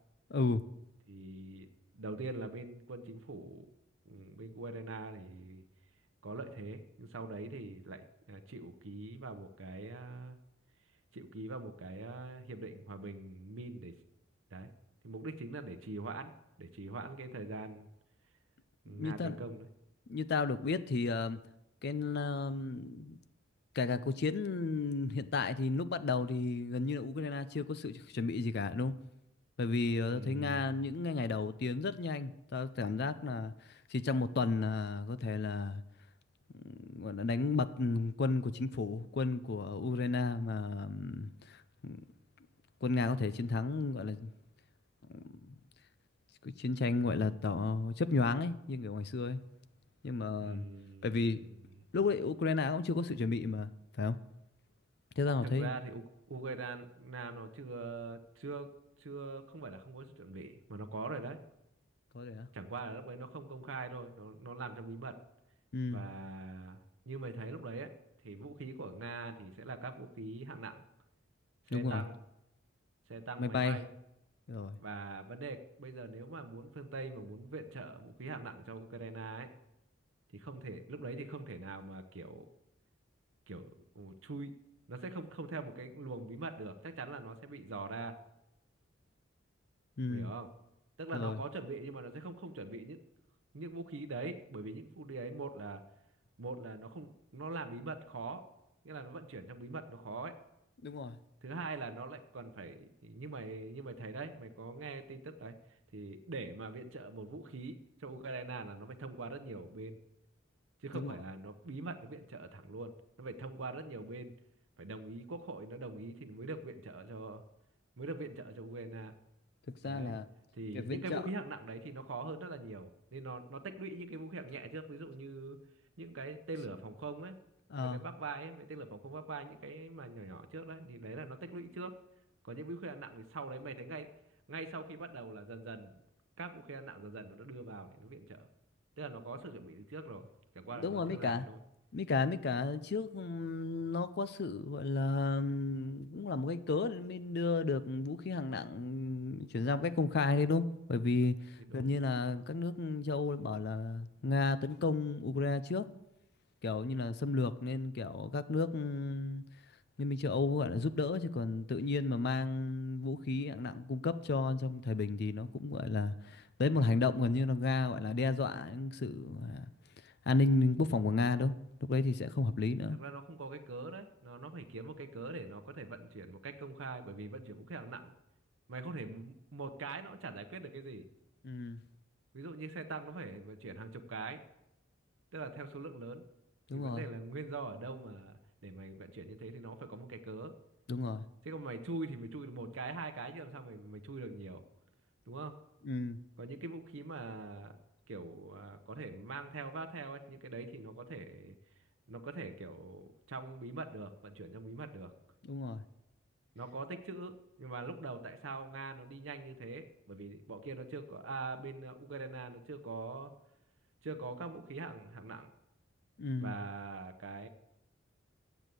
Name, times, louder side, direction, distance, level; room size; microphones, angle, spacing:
voice 1, 0.3-0.6 18.9-19.4 20.1-21.4 21.8-23.2 23.7-28.9 29.6-35.8 36.5-42.0 42.8-44.3 45.1-45.6 46.4-49.4 50.0-50.6 51.0-51.4 51.9-53.7 54.0-54.2 55.2-55.7 62.1-62.5 65.7-66.0 71.7-72.0 73.4-73.8 74.5-74.8 90.0-90.3 91.1-91.4 100.8-101.2 110.9-111.1 119.8-120.3 120.7-121.3 127.7-128.0 140.7-141.5 141.9-155.9 156.6-159.4 160.0-169.7 170.0-171.5 171.8-173.0 181.4-181.8 186.7-187.1 190.9-191.2 195.8-196.2 205.5-205.8 216.2-216.6, left 3 dB, 55° left, 0.5 m, -33 dB
voice 2, 1.1-1.7 1.9-3.7 4.1-5.6 6.2-10.4 11.1-13.9 14.5-14.7 15.0-16.3 16.6-17.9 18.8-19.7 30.0-30.6 50.4-51.5 55.4-58.7 59.0-61.4 62.5-65.2 65.9-66.8 67.1-67.9 68.2-70.8 71.7-72.1 73.1-73.9 74.8-79.5 80.3-82.5 83.5-83.7 83.9-84.5 84.9-88.2 90.1-90.5 91.0-93.0 93.5-95.8 96.4-98.4 98.8-100.3 101.4-105.6 105.9-107.7 108.0-110.0 110.8-114.3 114.8-117.4 118.0-119.1 119.8-120.1 120.6-125.6 126.0-127.4 127.8-131.9 132.4-134.1 134.5-135.9 136.4-138.5 139.0-140.3 140.5-141.6 151.7-151.9 172.9-178.1 178.7-181.0 182.3-184.4 185.3-186.2 186.7-190.5 191.4-194.6 195.3-195.5 196.4-197.7 198.1-201.5 202.1-205.1 206.6-213.3 214.0-215.5 216.4-217.5, right 3 dB, 90° right, 0.8 m, -43 dB
8.1 x 6.9 x 7.6 m
head